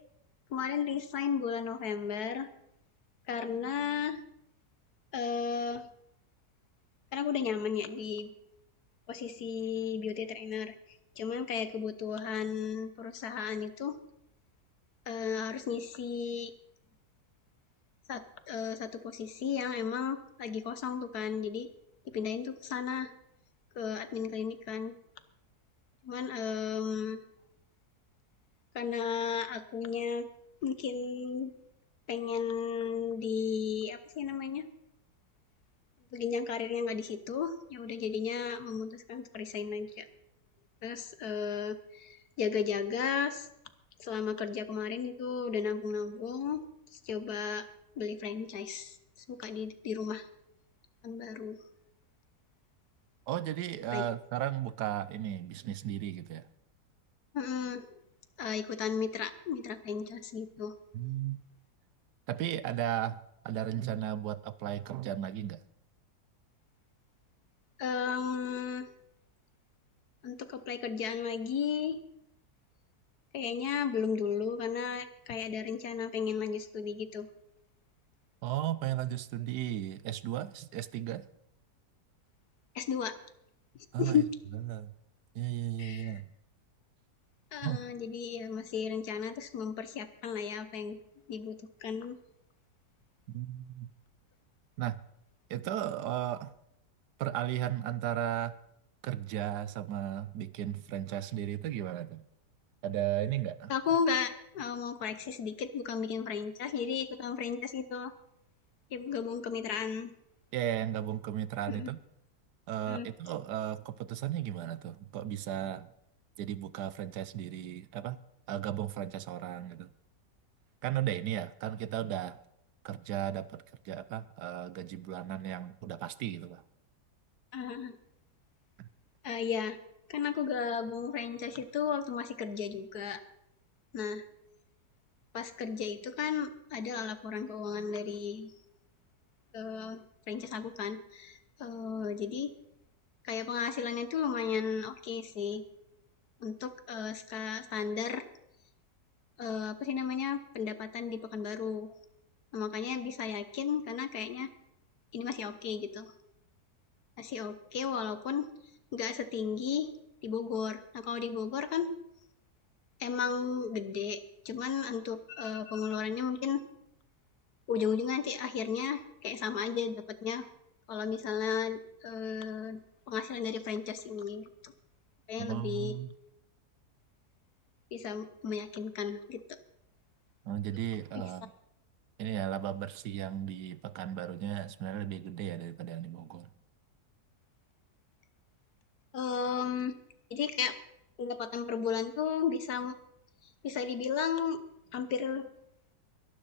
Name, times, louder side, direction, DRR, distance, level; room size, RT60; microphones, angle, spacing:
voice 1, 0.5-2.5 3.3-4.2 5.1-5.9 7.1-8.3 9.1-10.7 11.2-14.0 15.1-16.5 18.1-21.7 22.0-23.1 23.8-25.0 26.0-27.2 28.7-30.3 30.6-31.5 32.1-34.7 36.1-40.1 40.8-43.5 44.0-46.6 46.9-47.7 48.0-49.0 49.3-50.3 51.0-51.6 53.9-54.1 57.3-58.0 58.4-60.7 67.8-68.9 70.2-72.0 73.3-77.3 82.7-83.1 84.0-84.3 85.8-86.2 87.5-91.0 91.3-92.2 103.7-108.1 108.9-110.1 111.7-111.9 112.9-113.1 127.5-128.0 129.2-129.8 130.1-133.2 133.9-134.2 135.3-138.5 139.5-142.5 143.2-145.6 146.4-148.2 149.4-151.9 152.5-154.5 155.1-156.1 157.2-158.5 158.9-159.9 160.2-161.9 163.0-166.6 167.7-170.5 170.9-172.8 173.1-174.7 175.3-175.9 177.9-179.6 181.1-181.3 189.1-190.0 190.3-190.7 191.2-193.0 193.6-194.6 194.9-195.5, left 7 dB, 70° left, 12 dB, 1.5 m, -34 dB
voice 2, 53.3-56.5 60.9-61.4 62.3-65.6 78.4-81.3 83.9-84.2 84.5-84.9 85.3-86.3 87.6-87.8 93.3-93.9 94.8-95.0 95.5-96.5 97.2-98.6 99.0-102.3 102.8-103.7 110.5-112.0 112.7-115.9 116.4-118.2 118.5-119.9 120.8-122.4 122.8-126.6 128.8-128.9 175.4-176.1 180.4-181.5 182.2-186.5, right 12 dB, 80° right, 16 dB, 1.2 m, -35 dB
22.5 x 11.5 x 4.1 m, 0.80 s
omnidirectional pair, 1.8 m